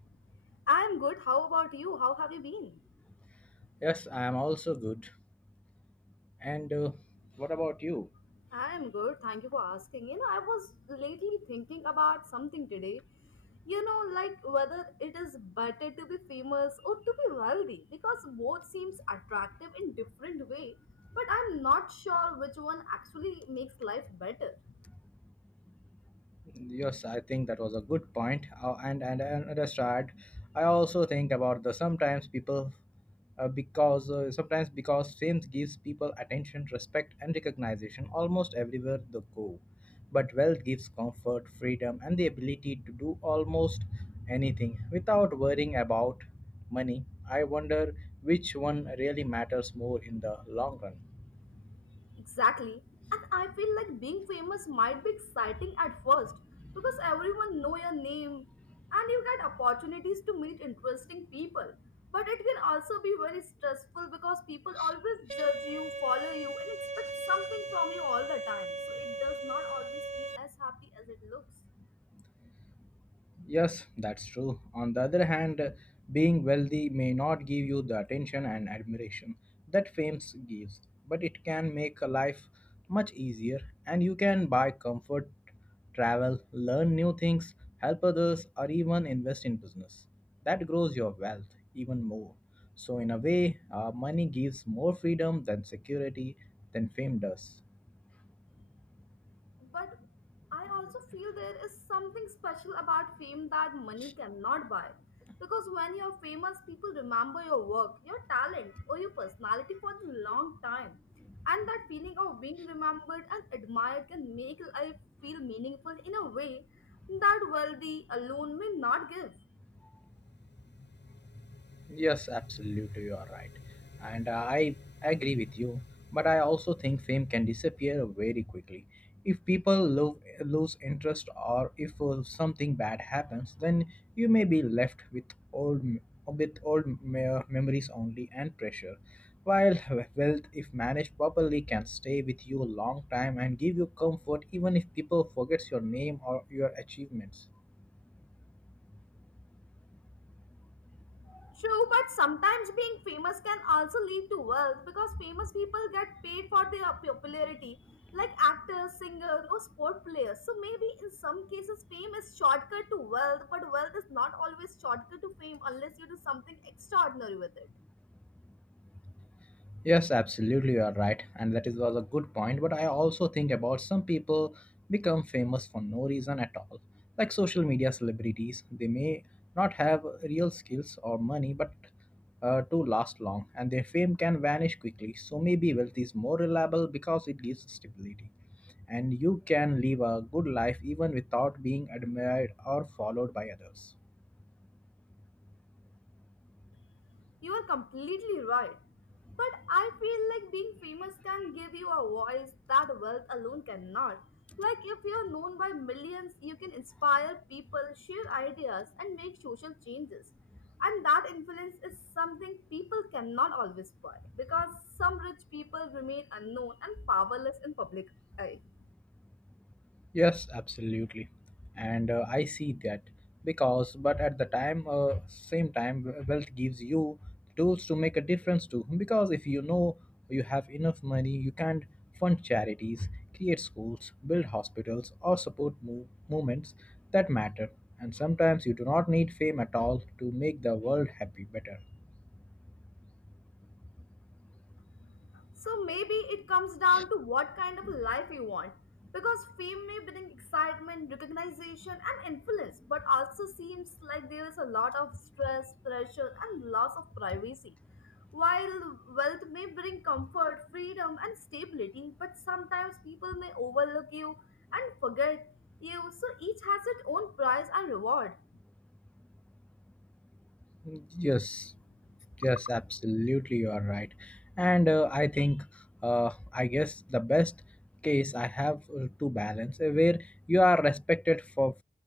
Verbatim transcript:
I'm good. How about you? How have you been? Yes, I am also good. And uh, what about you? I'm good. Thank you for asking. You know, I was lately thinking about something today. You know, like whether it is better to be famous or to be wealthy because both seems attractive in different way, but I'm not sure which one actually makes life better. Yes, I think that was a good point. Uh, and and and at the start, I also think about the sometimes people, uh, because uh, sometimes because fame gives people attention, respect, and recognition almost everywhere they go. But wealth gives comfort, freedom, and the ability to do almost anything without worrying about money. I wonder which one really matters more in the long run. Exactly. And I feel like being famous might be exciting at first because everyone know your name and you get opportunities to meet interesting people. But it can also be very stressful because people always judge you, follow you and expect something from you all the time. So it does not always feel as happy as it looks. Yes, that's true. On the other hand, being wealthy may not give you the attention and admiration that fame gives, but it can make a life much easier and you can buy comfort, travel, learn new things, help others, or even invest in business. That grows your wealth even more. So, in a way, uh, money gives more freedom than security than fame does. But I also feel there is something special about fame that money cannot buy. Because when you're famous, people remember your work, your talent, or your personality for a long time. And that feeling of being remembered and admired can make life feel meaningful in a way that wealthy alone may not give. Yes, absolutely, you are right. And uh, I agree with you. But I also think fame can disappear very quickly. If people lo- lose interest or if uh, something bad happens, then you may be left with old, m- with old me- memories only and pressure. While wealth, if managed properly, can stay with you a long time and give you comfort even if people forgets your name or your achievements. True, but sometimes being famous can also lead to wealth because famous people get paid for their popularity, like actors, singers, or sport players. So maybe in some cases, fame is shortcut to wealth, but wealth is not always shortcut to fame unless you do something extraordinary with it. Yes, absolutely, you are right, and that is was a good point. But I also think about some people become famous for no reason at all, like social media celebrities. They may not have real skills or money, but uh, to last long, and their fame can vanish quickly. So maybe wealth is more reliable because it gives stability, and you can live a good life even without being admired or followed by others. You are completely right. But I feel like being famous can give you a voice that wealth alone cannot. Like if you're known by millions, you can inspire people, share ideas, and make social changes. And that influence is something people cannot always buy because some rich people remain unknown and powerless in public eye. Yes, absolutely, and uh, I see that because, but at the time, uh, same time, w- wealth gives you tools to make a difference too. Because if you know you have enough money, you can fund charities, create schools, build hospitals, or support move- movements that matter. And sometimes you do not need fame at all to make the world happy better. So maybe it comes down to what kind of life you want. Because fame may bring excitement, recognition, and influence, but also seems like there is a lot of stress, pressure, and loss of privacy. While wealth may bring comfort, freedom, and stability, but sometimes people may overlook you and forget you, so each has its own price and reward. Yes, yes, absolutely, you are right. And uh, I think, uh, I guess the best case I have uh, to balance uh, where you are respected for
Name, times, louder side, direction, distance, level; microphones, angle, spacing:
voice 1, 0.7-2.8 8.5-13.0 13.7-20.8 21.2-24.6 52.3-52.8 53.1-56.4 56.8-58.4 58.9-61.8 62.1-71.4 99.7-100.0 100.5-105.0 105.4-111.0 111.5-115.0 115.2-116.6 117.1-119.4 151.6-157.8 158.1-167.7 197.4-198.8 199.4-204.2 204.6-210.2 210.8-218.1 218.4-218.6 245.6-248.8 249.1-257.7 258.3-264.4 264.7-265.5 265.8-268.4, left 6 dB, 80° left, 1.0 m, -33 dB
voice 2, 3.8-5.0 6.4-7.0 7.4-8.1 26.6-30.3 30.5-32.7 33.4-39.6 40.1-46.1 46.7-47.9 48.2-50.9 64.8-64.9 73.5-75.7 76.1-79.3 79.7-80.8 81.1-82.4 82.9-83.6 83.9-85.2 85.9-87.5 87.8-90.0 90.5-91.4 91.8-92.3 92.8-95.6 95.9-96.3 96.7-97.5 104.0-104.1 121.9-123.5 124.0-124.7 125.0-125.8 126.1-128.8 129.3-135.2 135.5-136.0 136.3-139.0 139.5-147.4 169.8-174.6 174.9-176.6 177.2-179.2 179.6-181.7 182.4-188.1 188.9-193.9 220.1-221.3 221.8-223.0 223.4-227.2 227.6-229.9 230.3-231.8 232.2-233.1 233.4-236.7 237.1-237.7 238.0-241.8 246.9-247.0 270.8-271.7 272.4-277.5 278.0-281.8, left 1 dB, 5° left, 0.6 m, -30 dB
Bowed string instrument, 65.3-70.4, right 3 dB, 35° right, 1.0 m, -38 dB
sound 1, 119.8-128.6, left 4 dB, 60° left, 1.9 m, -52 dB
wide cardioid pair, 65°, 20 cm